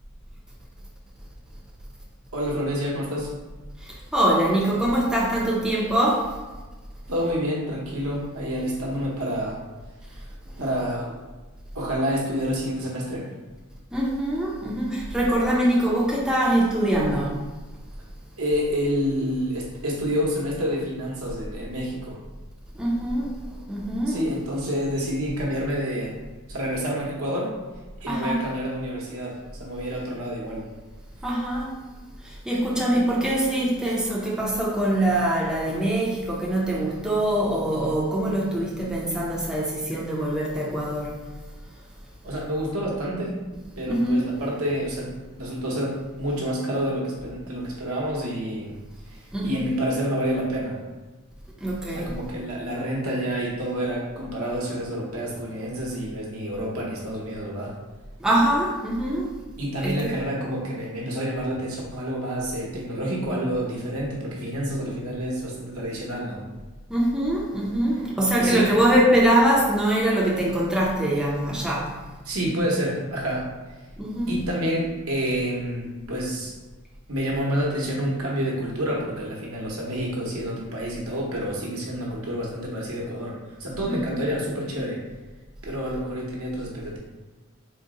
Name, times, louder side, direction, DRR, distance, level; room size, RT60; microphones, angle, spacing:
voice 1, 2.3-3.4 7.1-9.6 10.6-11.1 11.7-13.3 18.4-22.2 24.1-26.1 26.5-27.6 28.0-30.7 42.2-43.4 43.8-48.7 49.1-50.8 51.9-57.7 59.6-66.4 68.3-68.7 72.2-73.5 74.3-76.5 77.1-85.0 85.6-87.0, equal, 80° right, -3 dB, 0.9 m, -28 dB
voice 2, 3.8-6.4 13.9-17.5 22.7-24.2 28.1-28.4 31.2-31.8 32.2-41.2 43.9-44.3 49.3-49.7 51.6-52.2 58.2-59.4 59.8-60.1 66.9-72.0 74.0-74.4 83.9-84.0, right 1 dB, 5° right, -5 dB, 0.5 m, -23 dB
3.9 x 2.0 x 3.6 m, 1.2 s
head